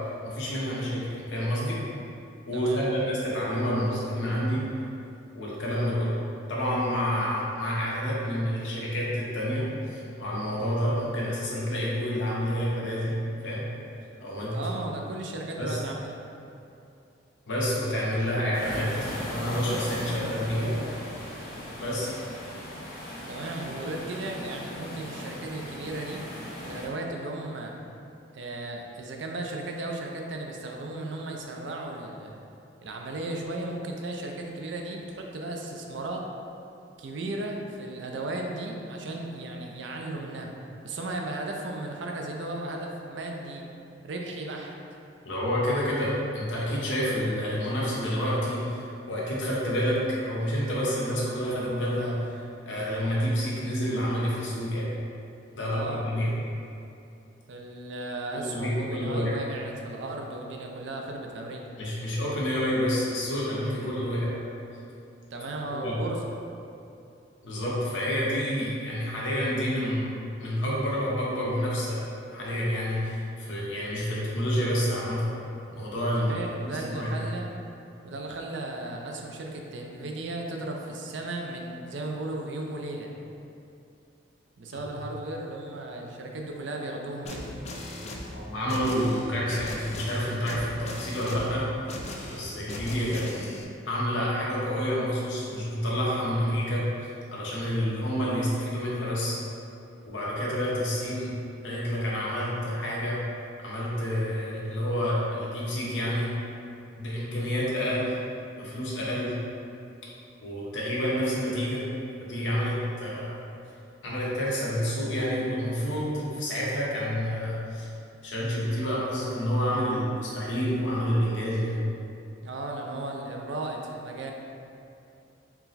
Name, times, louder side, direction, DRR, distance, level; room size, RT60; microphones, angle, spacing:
voice 1, 0.2-1.8 2.5-4.7 5.3-6.1 6.5-13.2 13.4-13.6 14.2-14.7 15.6-15.8 17.5-19.0 19.3-20.9 21.8-22.1 45.2-54.9 55.5-56.3 58.3-59.4 61.8-64.3 65.7-66.0 67.4-70.1 70.4-75.3 75.7-77.2 88.3-91.9 92.3-93.3 93.9-99.4 100.0-101.3 101.6-103.2 103.6-106.3 106.9-108.1 108.6-109.3 110.4-111.9 112.2-113.3 114.0-117.9 118.2-121.8, equal, 85° left, -6 dB, 1.0 m, -28 dB
voice 2, 2.5-3.0 14.5-16.2 23.3-26.2 26.6-27.7 28.3-32.4 32.8-36.2 37.0-40.5 40.8-43.7 44.0-44.7 55.6-56.1 57.5-61.6 65.3-66.2 76.2-77.5 78.0-83.1 84.6-87.5 122.4-124.3, right 2 dB, 75° right, 1 dB, 0.5 m, -35 dB
sound 1, 18.5-26.9, left 1 dB, 55° left, 0.8 m, -38 dB
sound 2, 87.2-93.6, left 1 dB, 35° left, 0.4 m, -38 dB
4.5 x 2.1 x 4.0 m, 2.7 s
head